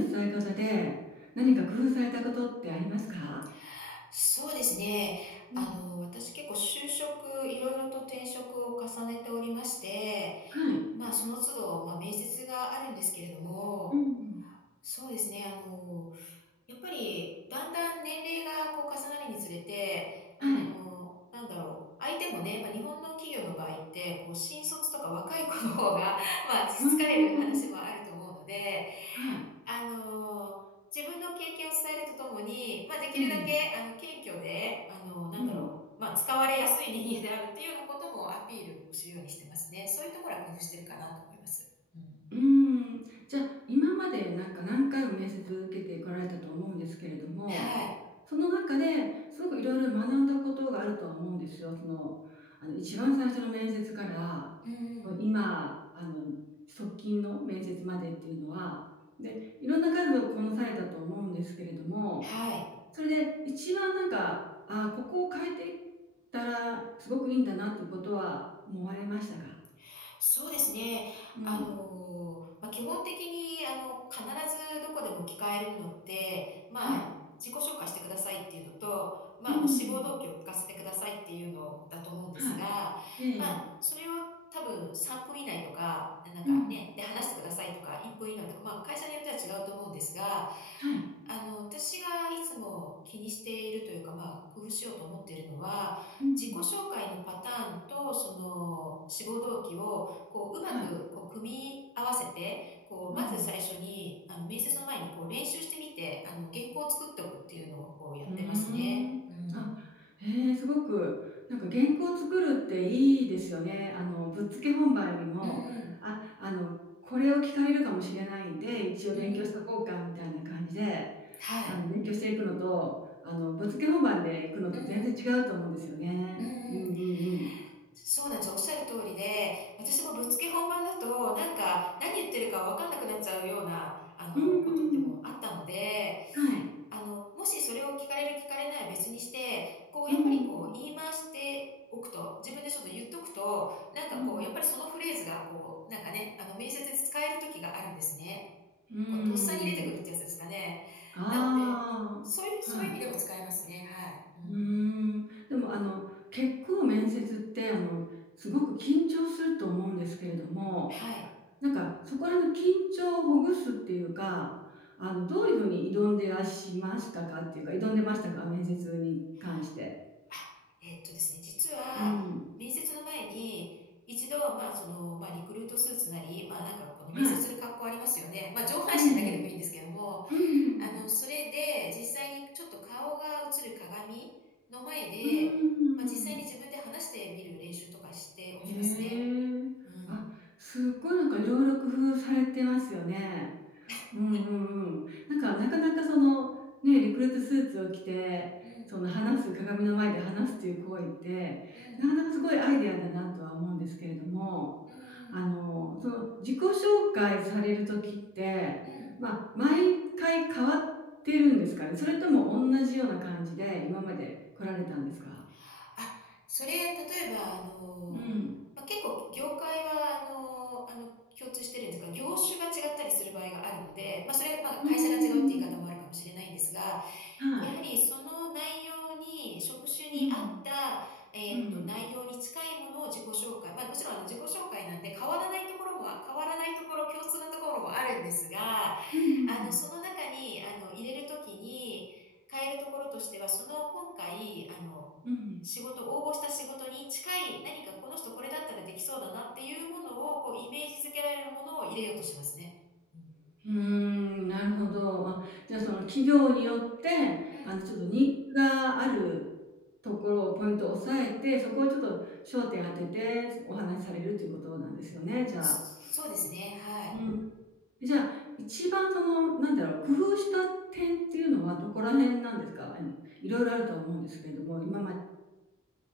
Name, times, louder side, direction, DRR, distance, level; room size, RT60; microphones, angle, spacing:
voice 1, 0.0-3.4 5.5-5.7 10.5-10.8 13.9-14.4 20.4-20.7 26.8-27.6 29.2-29.4 33.1-33.5 35.4-35.7 42.3-47.7 48.3-52.1 52.6-54.5 55.0-56.3 56.7-58.8 59.2-62.2 63.0-64.4 64.7-65.7 66.3-69.5 71.4-71.7 76.8-77.0 79.5-80.0 82.4-82.6 83.2-83.5 86.4-86.8 90.8-91.0 96.2-96.6 100.7-100.9 103.1-103.4 108.3-109.2 109.5-109.7 110.2-111.1 111.5-115.6 116.0-116.7 117.0-121.0 121.7-122.9 123.2-127.5 134.3-135.2 136.3-136.6 140.1-140.7 144.1-144.5 148.9-149.9 151.1-152.3 152.7-152.9 154.4-156.0 156.3-158.0 158.4-160.9 161.6-164.5 165.0-169.9 172.0-172.4 177.1-177.4 178.9-179.4 180.3-181.0 185.2-186.4 188.6-189.7 190.1-190.2 190.6-193.5 193.8-196.5 196.8-198.4 198.9-204.7 205.0-208.7 209.2-210.8 211.2-215.4 218.1-218.6 224.8-225.8 227.4-227.7 230.1-230.6 231.5-231.9 239.1-239.7 245.2-245.6 253.6-258.2 258.5-259.4 260.0-265.8 266.0-266.1 267.1-267.3 268.0-268.4 268.7-273.1 273.4-275.1, left 1 dB, 50° right, -2 dB, 0.7 m, -30 dB
voice 2, 3.5-10.6 10.9-13.9 14.4-14.6 14.8-16.4 16.7-21.1 21.3-29.4 29.7-30.5 30.9-35.7 36.0-41.5 41.9-42.2 47.5-48.0 54.6-55.2 62.2-62.7 69.8-77.1 77.4-83.6 83.8-84.3 84.5-91.0 91.3-109.0 109.3-109.7 115.4-115.9 119.1-119.5 121.4-121.8 124.7-125.2 126.4-134.6 134.9-136.6 136.9-141.6 141.9-148.4 149.1-151.7 152.2-154.7 160.9-161.2 169.4-169.8 170.3-170.5 170.8-172.3 172.6-173.8 174.1-184.3 184.7-185.5 186.0-189.2 189.8-190.3 193.9-194.0 198.6-199.0 201.7-202.1 204.9-205.5 208.8-209.1 215.5-218.2 218.8-221.1 221.4-245.0 245.6-252.7 253.1-253.3 257.5-257.8 265.6-267.1, left 3 dB, 45° left, -1 dB, 0.6 m, -36 dB
4.3 x 2.0 x 2.6 m, 1.1 s
head